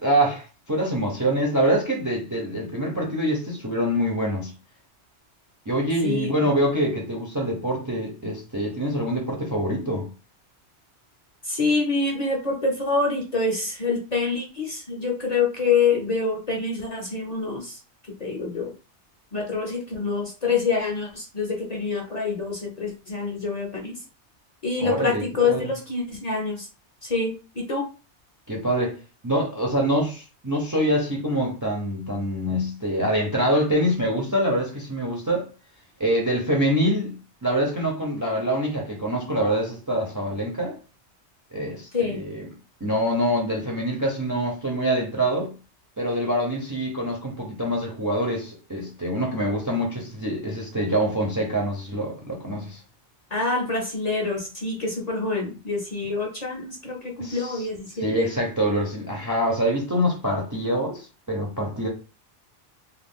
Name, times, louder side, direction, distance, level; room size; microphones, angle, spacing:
voice 1, 0.0-4.5 5.7-10.1 24.8-25.2 25.5-25.6 28.5-28.9 29.2-35.5 36.0-37.1 37.4-40.8 41.5-42.4 42.8-45.5 46.0-52.8 57.2-57.7 58.0-61.9, equal, 25° right, 0.5 m, -25 dB
voice 2, 11.4-17.8 18.2-18.7 19.3-24.0 24.6-26.7 27.0-27.9 41.9-42.2 53.3-58.3, left 4 dB, 45° left, 0.6 m, -26 dB
2.4 x 2.3 x 3.5 m
omnidirectional pair, 1.2 m